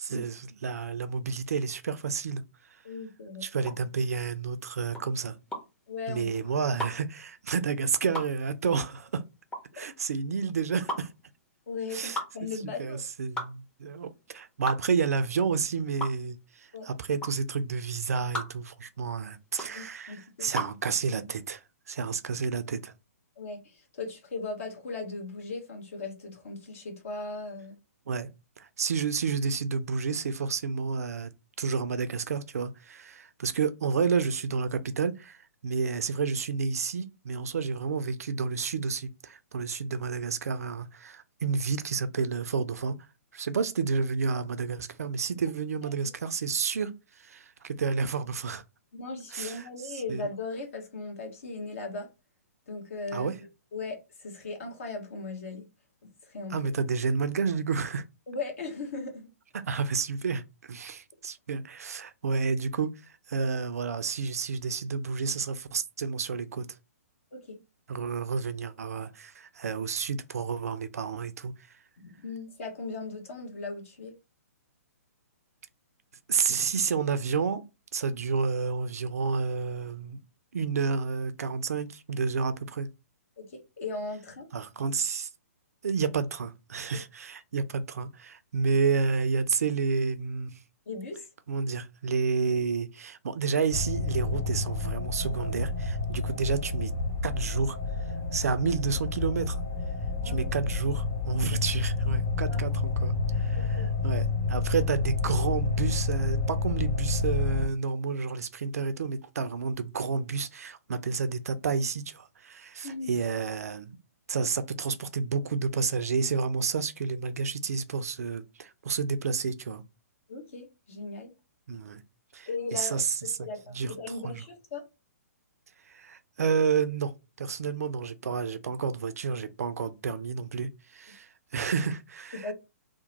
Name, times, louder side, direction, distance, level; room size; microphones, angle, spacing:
voice 1, 0.0-2.4 3.4-5.4 6.1-9.2 9.7-11.1 11.9-21.6 21.9-22.9 28.1-28.3 28.6-31.3 31.6-43.0 43.3-48.6 49.3-49.6 50.1-50.3 53.1-53.4 56.5-58.0 59.7-63.0 63.3-66.7 67.9-71.5 76.3-77.6 77.9-80.2 80.5-82.9 84.5-85.3 85.8-90.6 91.5-96.9 97.2-97.8 98.3-99.6 100.2-114.0 114.3-119.8 121.7-122.0 122.3-123.5 123.7-123.9 124.2-124.4 125.9-132.5, right 5 dB, 65° right, 0.4 m, -30 dB
voice 2, 2.8-3.4 5.9-6.3 11.7-13.0 16.7-16.9 19.6-20.5 23.4-27.7 45.8-45.9 48.9-52.1 52.7-53.3 53.7-55.7 56.2-56.7 58.3-59.3 67.3-67.6 72.0-74.1 83.4-84.5 90.9-91.3 100.2-100.5 102.4-102.7 103.6-103.9 112.8-113.1 120.3-121.3 122.5-124.8 132.4-132.5, left 3 dB, 55° left, 1.1 m, -38 dB
sound 1, 3.6-20.8, equal, 10° left, 0.6 m, -38 dB
sound 2, 93.7-107.7, left 3 dB, 30° left, 1.5 m, -29 dB
2.9 x 2.0 x 2.8 m
figure-of-eight pair, 125°, 9 cm